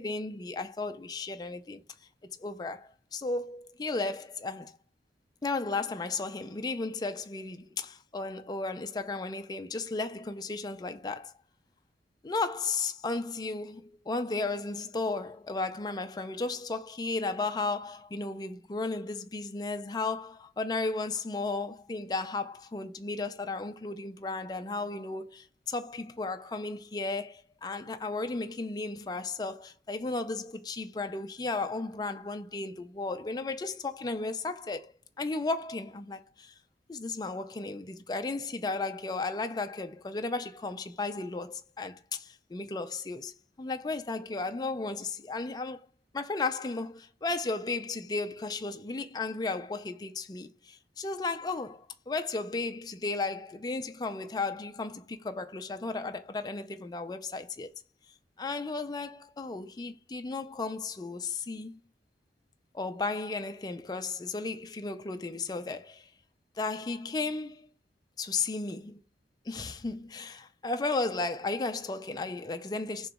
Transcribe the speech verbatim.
Then we I thought we shared anything. It's over. So he left, and that was the last time I saw him. We didn't even text really on or on Instagram or anything. We just left the conversations like that. Not until one day I was in store, like me and my friend, we just talking about how you know we've grown in this business, how ordinary one small thing that happened made us start our own clothing brand, and how you know top people are coming here and are already making name for ourselves. That even all this Gucci brand, we'll hear our own brand one day in the world. When we are just talking and we were excited, and he walked in. I'm like, who's this man walking in with this guy? I didn't see that other girl. I like that girl because whenever she comes, she buys a lot and we make a lot of sales. I'm like, where is that girl? I don't want to see. And I'm, my friend asked him, "Oh, where's your babe today?" Because she was really angry at what he did to me. She was like, "Oh, where's your babe today? Like, didn't you come with her? Do you come to pick up her clothes? She has not ordered, ordered anything from that website yet." And he was like, "Oh, he did not come to see or buy anything because it's only female clothing we sell there. That he came to see me." My friend was like, "Are you guys talking? Are you like, is there anything she's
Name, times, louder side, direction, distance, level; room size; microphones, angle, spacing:
voice 1, 0.0-1.8 2.4-4.7 5.4-11.3 12.2-36.5 36.9-45.8 46.1-57.7 58.4-61.8 62.7-66.1 66.6-67.7 68.2-69.0 69.5-73.1, left 3 dB, 25° left, 0.4 m, -34 dB
3.9 x 2.9 x 3.4 m
head